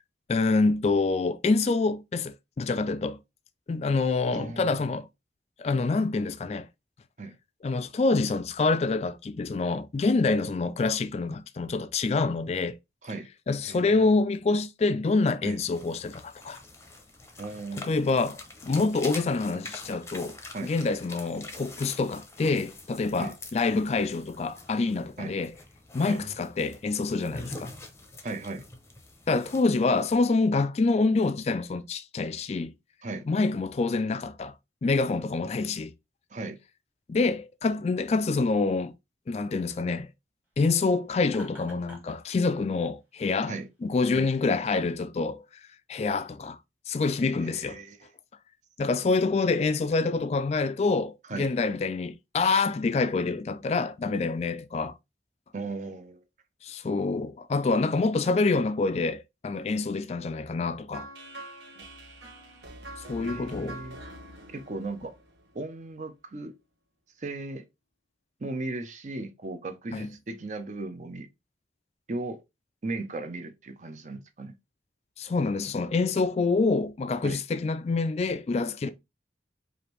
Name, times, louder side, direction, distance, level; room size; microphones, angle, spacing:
voice 1, 0.3-3.2 3.7-5.1 5.6-6.7 7.6-12.8 13.5-16.6 17.8-20.4 20.6-25.5 25.9-27.7 29.3-32.7 33.3-34.5 34.8-35.9 37.1-38.9 39.3-40.1 40.6-43.5 43.8-45.4 45.9-46.6 46.9-47.8 48.8-54.9 56.6-61.1 63.1-63.8 69.9-70.1 75.2-78.9, left 3 dB, 35° left, 0.3 m, -26 dB
voice 2, 4.3-4.7 7.2-7.3 13.0-13.3 13.6-13.8 15.4-15.6 17.4-18.1 20.5-20.7 23.2-23.3 25.2-25.3 26.0-26.2 28.2-28.6 33.0-33.2 36.3-36.6 43.5-43.7 44.1-44.3 47.2-48.1 51.3-51.5 55.5-56.2 61.8-61.9 63.2-64.0 64.5-65.1 65.5-66.5 67.2-67.6 68.4-71.3 72.1-72.4 72.8-74.5 77.2-77.4 78.8-78.9, right 2 dB, 40° right, 0.5 m, -37 dB
sound 1, 15.7-30.2, left 2 dB, 15° left, 0.7 m, -45 dB
Laughter, 41.2-42.2, equal, 10° right, 1.0 m, -47 dB
sound 2, 60.9-65.9, right 1 dB, 75° right, 1.2 m, -45 dB
4.9 x 2.5 x 2.9 m
head